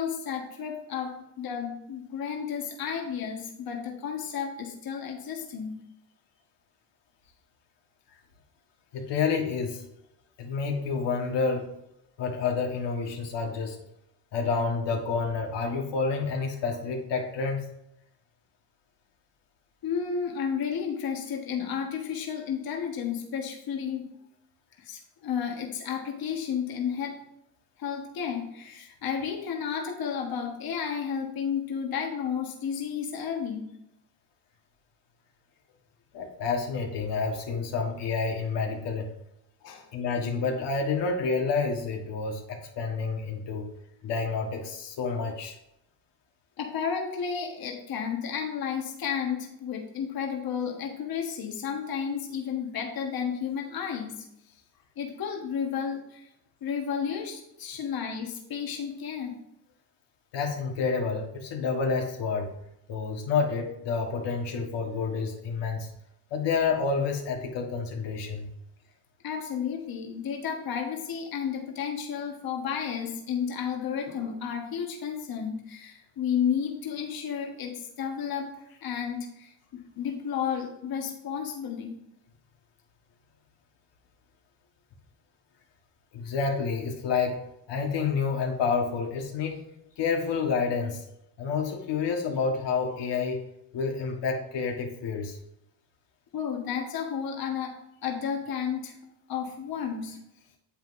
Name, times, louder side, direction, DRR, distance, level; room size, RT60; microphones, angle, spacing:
voice 1, 0.0-5.8 19.8-24.1 24.8-27.2 27.8-33.7 39.6-39.9 46.6-54.2 54.5-54.6 55.0-56.3 56.6-59.4 69.2-81.9 96.3-97.8 98.0-98.9 99.3-100.2, left 7 dB, 50° left, 2 dB, 1.4 m, -32 dB
voice 2, 8.9-9.8 10.4-11.7 12.2-13.8 14.3-17.6 36.1-39.1 39.9-43.7 44.0-45.6 60.3-62.5 62.9-65.9 66.3-68.5 86.1-87.4 87.7-89.6 90.0-91.0 91.4-93.4 93.7-95.4, left 5 dB, 65° left, 2 dB, 1.5 m, -29 dB
8.9 x 7.5 x 2.6 m, 0.82 s
supercardioid pair, 85°, 45 cm